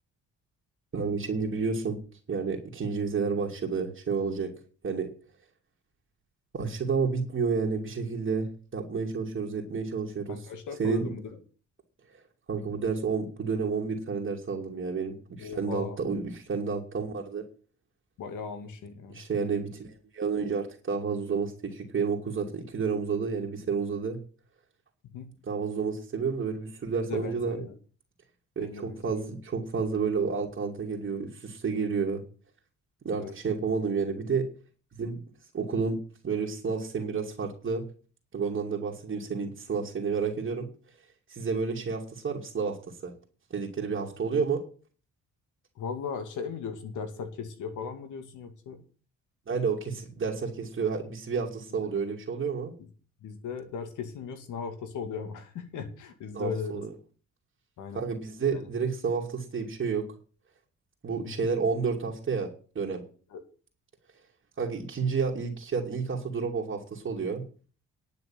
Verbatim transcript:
Kanka şimdi biliyorsun yani ikinci vizeler başladı. Şey olacak. Yani başladı ama bitmiyor yani bir şekilde yapmaya çalışıyoruz, etmeye Kaç çalışıyoruz. kaç ders alıyordun Senin bu da? kanka bu ders on, bu dönem on bir tane ders aldım ya. Benim üç tane de Oha, altta üç tane de alttan vardı. bayağı almışsın ya. İşte yani bitireyim bir an önce artık daha fazla uzaması diye. Çünkü benim okul zaten iki dönem uzadı. Yani bir sene uzadı. Hı hı. Daha fazla uzaması istemiyorum da böyle bir sürü ders Bize alınca benzer da ya. böyle Bize çok benzer. fazla çok fazla böyle alt alta geliyor, üst üste geliyor. Artık Evet. şey yapamadım yani. Bir de bizim okulun böyle sınav sistemi biraz farklı. Bak ondan da bahsedeyim. Senin sınav sistemini merak ediyorum. Size böyle şey haftası var mı? Sınav haftası. Dedikleri bir hafta oluyor mu? Valla şey mi diyorsun, dersler kesiliyor falan mı diyorsun yoksa? Aynen o kesit dersler kesiliyor. Birisi bir hafta sınav oluyor. Öyle bir şey oluyor mu? Bizde ders kesilmiyor, sınav haftası oluyor ama. Bizde Sınav öyle haftası biraz. oluyor. Aynen. Kanka bizde direkt sınav haftası diye bir şey yok. Bu şeyler on dört hafta ya dönem. Kanka ikinci ya- ilk ya- ilk hafta drop off haftası oluyor.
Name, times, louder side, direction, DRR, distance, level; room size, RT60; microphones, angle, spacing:
voice 1, 0.9-2.0 2.3-4.5 4.8-5.1 6.5-10.4 10.8-11.0 12.5-17.5 19.1-24.2 25.4-27.6 28.6-32.2 33.0-34.5 34.9-35.2 35.5-36.0 36.2-37.8 38.3-40.7 41.3-43.1 43.5-44.6 49.5-52.7 56.3-56.9 57.9-60.0 61.0-62.5 62.7-63.0 64.6-67.4, right 5 dB, 40° right, -3 dB, 2.6 m, -30 dB
voice 2, 10.3-11.4 15.4-16.0 18.2-19.2 25.1-25.3 27.1-27.8 28.6-29.0 33.2-33.6 45.8-48.8 51.7-51.8 52.8-52.9 53.2-56.8 57.8-58.0 58.5-58.6 61.2-61.3 63.3-63.4, left 6 dB, 80° left, 7 dB, 2.5 m, -37 dB
10.5 x 6.2 x 8.9 m, 0.39 s
cardioid pair, 90°, 30 cm